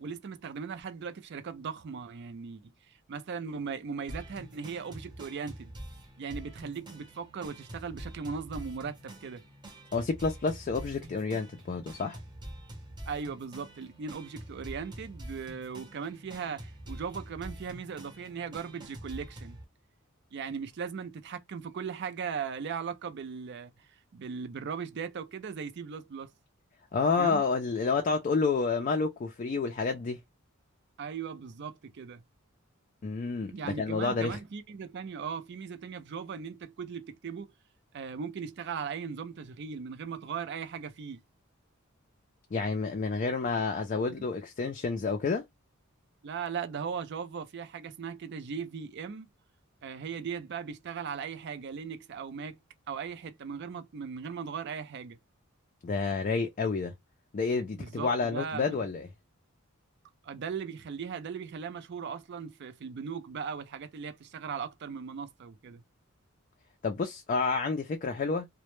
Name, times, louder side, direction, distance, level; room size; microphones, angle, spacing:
voice 1, 0.0-2.7 3.1-5.7 6.2-9.4 13.1-19.6 20.3-23.7 24.1-26.3 27.2-27.4 31.0-32.2 33.5-37.5 37.9-41.2 44.1-44.2 46.2-49.3 49.8-52.6 52.9-55.2 57.8-58.9 60.2-65.8, right 6 dB, 55° right, 0.4 m, -38 dB
sound 1, 4.1-19.6, right 1 dB, 20° right, 0.7 m, -46 dB
voice 2, 9.9-12.2 26.9-30.2 33.0-34.4 42.5-45.4 55.8-56.9 57.3-59.1 66.8-68.5, left 4 dB, 40° left, 0.3 m, -29 dB
2.1 x 2.0 x 3.0 m
head